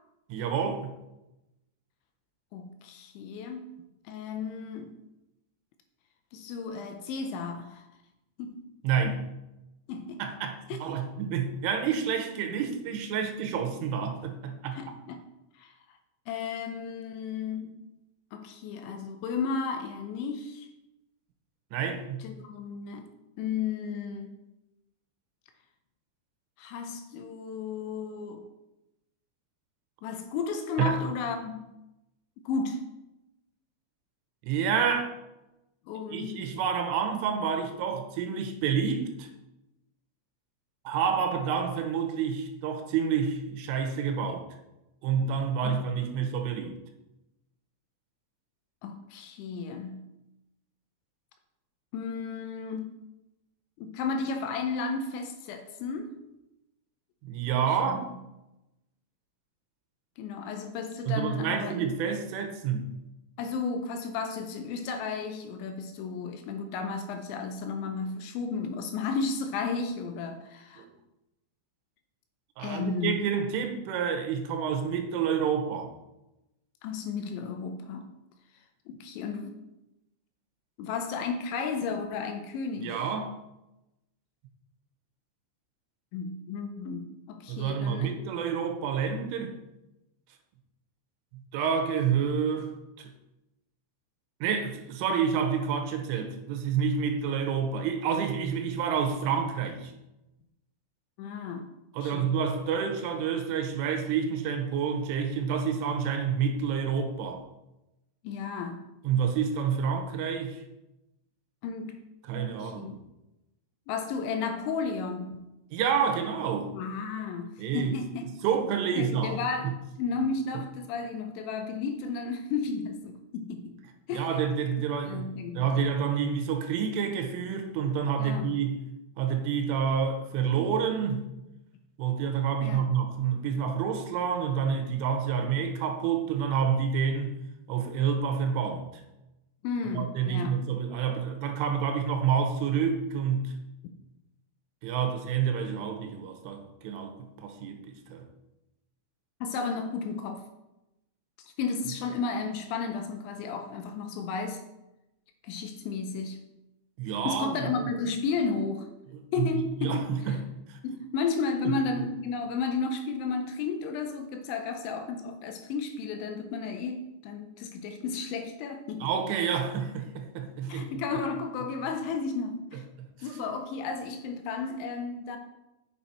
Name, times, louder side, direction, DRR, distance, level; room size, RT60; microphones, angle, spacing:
voice 1, 0.3-1.0 8.8-9.2 10.2-14.8 21.7-22.3 30.8-31.0 34.5-35.1 36.1-39.3 40.9-44.5 45.0-46.8 57.2-58.0 61.1-63.0 70.8-70.9 72.6-75.9 82.8-83.3 87.5-89.5 91.5-92.7 93.0-93.1 94.4-99.9 101.9-107.4 109.0-110.6 112.2-113.0 115.7-116.7 117.6-118.0 118.4-119.7 124.1-125.3 125.6-128.8 129.2-131.3 132.0-137.4 137.7-139.0 139.9-143.6 144.8-148.2 157.0-157.9 159.1-160.4 160.7-160.8 161.6-161.8 169.0-170.9, right 7 dB, 85° right, 5 dB, 3.4 m, -29 dB
voice 2, 2.5-3.8 4.1-5.0 6.3-7.8 8.4-8.6 9.9-10.2 10.7-10.8 14.7-15.2 15.6-15.8 16.3-17.8 18.3-20.7 22.2-23.1 23.4-24.4 26.6-28.5 30.0-31.8 32.5-32.8 35.9-36.4 45.6-45.9 48.8-50.1 51.9-53.0 53.8-56.2 57.7-58.1 60.2-61.9 63.4-70.8 72.6-73.2 76.8-78.1 78.9-79.6 80.8-83.0 86.1-88.1 101.2-101.7 102.0-102.4 108.2-108.9 111.6-112.0 112.3-113.0 113.9-115.5 116.7-118.3 119.0-119.7 120.0-123.8 124.1-124.3 125.0-125.7 128.2-128.5 132.6-132.9 139.6-140.6 149.4-150.5 151.6-154.6 155.4-156.4 157.2-158.9 159.3-160.4 160.8-169.1 170.7-172.8 173.2-175.4, left 5 dB, 80° left, 6 dB, 2.8 m, -33 dB
8.0 x 6.7 x 4.3 m, 0.93 s
omnidirectional pair, 5.6 m